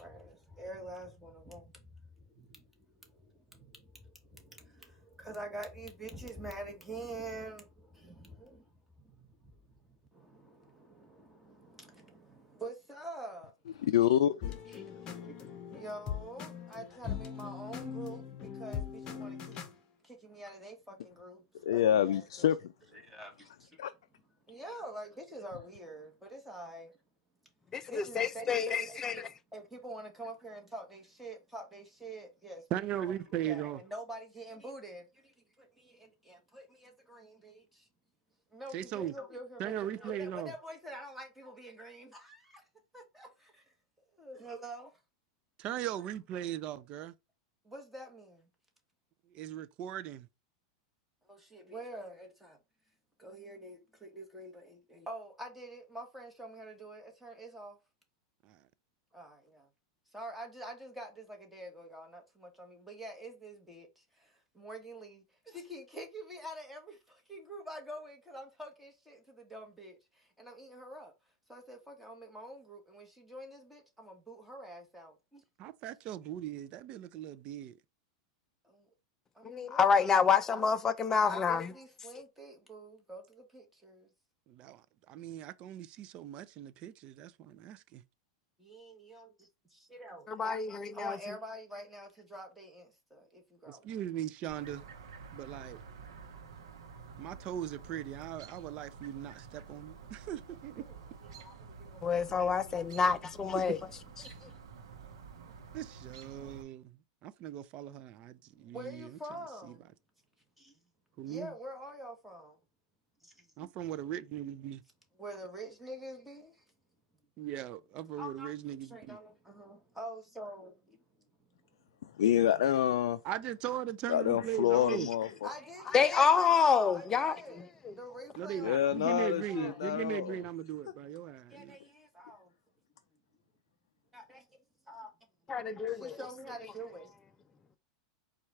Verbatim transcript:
Every last one of them. Cause I got these bitches mad again. What's up? Yo. Yo, I try to make my own group because bitches want to keep kicking me out of their fucking groups. Yeah, I be tripping. Yeah, like bitches are weird, but it's alright. This is a safe space. If people want to come up here and talk their shit, pop their shit, yes. I know we pay it off. And nobody's getting booted. You need to put me in and put me as a green, bitch. No, say so. Turn your replay on. But that boy said I don't like people being green. Hello? Turn your replays off, girl. What's that mean? It's recording. Oh shit, bitch. Where? At the top. Go here and then click this green button. Oh, I did it. My friend showed me how to do it. It turned it's off. Alright. Alright, yeah. Sorry, I just I just got this like a day ago, y'all. Not too much on me. But yeah, it's this bitch. Morgan Lee. She keep kicking me out of every fucking group I go in because I'm talking shit to the dumb bitch. And I'm eating her up. So I said, fuck it, I'll make my own group. And when she joined this bitch, I'm going to boot her ass out. How fat your booty is? That bitch look a little big. I mean, all right, now watch your motherfucking mouth now. I slim thick, boo. Go to the pictures. No, I mean, I can only see so much in the pictures. That's why I'm asking. You ain't, you don't shit out. Everybody right now, to, everybody right now to drop their Insta if you go. Excuse me, Shonda, but like, my toes are pretty. I I would like for you to not step on me. Well, so I said not too much. So I'm finna go follow her on I G. Where are you I'm from? To see about Who, yeah, where are y'all from? I'm from where the rich niggas be. Where the rich niggas be? Yeah, up where oh, the rich niggas be. Uh-huh. Oh, so we ain't got them. Uh, I just told her to turn the Florida motherfucker. They all y'all. The no, they not. Yeah, give nah, me a green. Shit, nah, give me a green. I'm gonna do it, bro. Your ass. Yeah, they is all. Trying to do it. Show me how to do it.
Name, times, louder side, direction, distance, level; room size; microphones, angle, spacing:
voice 1, 0.0-13.8 14.7-19.7 20.0-22.2 22.9-23.8 24.5-27.0 27.9-29.0 29.5-32.7 33.3-37.9 38.5-42.6 42.9-43.7 44.1-45.0 47.6-48.5 51.2-52.6 53.2-57.8 59.1-59.7 60.1-71.1 71.5-75.4 78.6-78.9 79.3-80.2 80.5-80.7 81.0-84.1 88.6-90.3 90.9-93.9 100.8-102.2 102.5-102.8 108.6-109.9 110.6-110.8 111.2-112.6 113.2-113.7 115.2-116.6 118.2-120.7 125.4-127.7 127.9-130.0 131.5-132.5 134.1-134.6 134.9-135.1 136.0-137.1, right 1 dB, 5° right, 1.3 m, -47 dB
voice 2, 13.8-14.5 15.2-15.3 21.6-22.6 23.8-23.9 122.2-123.2 124.1-125.3 128.6-130.4, left 11 dB, 85° left, 0.3 m, -27 dB
sound 1, 14.4-19.7, left 8 dB, 35° left, 0.8 m, -41 dB
voice 3, 27.7-29.2 79.4-81.7 90.3-91.2 102.0-103.8 104.2-104.3 125.9-127.9 135.5-136.1, left 6 dB, 20° left, 0.4 m, -28 dB
voice 4, 32.7-33.8 38.7-39.1 39.6-40.5 45.6-47.1 49.3-50.3 58.4-58.6 75.6-77.7 84.5-88.0 93.7-94.8 95.3-95.8 97.2-100.8 103.5-103.6 105.7-109.1 111.2-111.5 113.6-114.8 117.4-119.2 123.2-125.1 128.4-131.8, right 11 dB, 40° right, 0.4 m, -39 dB
Chirp tweet, 94.5-106.6, right 5 dB, 85° right, 0.8 m, -50 dB
4.6 x 2.4 x 4.3 m
supercardioid pair, 135°, 3 cm